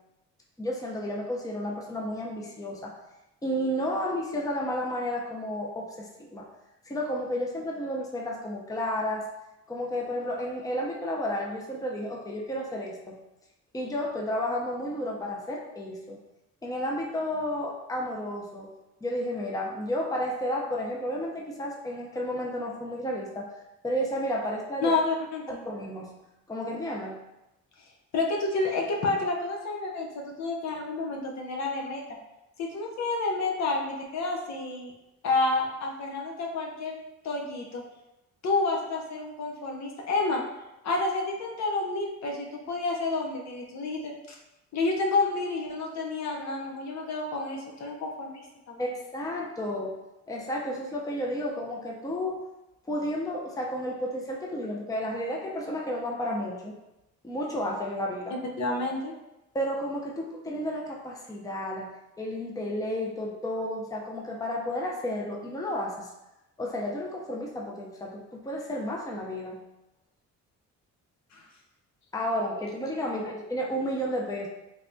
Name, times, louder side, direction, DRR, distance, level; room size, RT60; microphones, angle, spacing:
voice 1, 0.6-2.9 3.4-6.5 6.9-9.3 9.7-13.2 13.7-16.2 16.6-18.7 19.0-23.5 23.8-25.0 25.6-26.1 26.5-27.2 48.8-50.0 50.3-52.4 52.9-56.7 57.2-58.4 59.5-61.9 62.2-66.1 66.6-69.6 72.1-74.5, equal, 10° left, -1 dB, 0.6 m, -32 dB
voice 2, 24.8-25.6 28.1-32.0 32.6-34.9 35.2-37.8 38.4-40.4 40.8-44.4 44.7-48.8 58.6-59.1 71.3-71.4, left 3 dB, 65° left, 1 dB, 0.7 m, -29 dB
3.4 x 3.2 x 2.6 m, 0.95 s
cardioid pair, 90°, 30 cm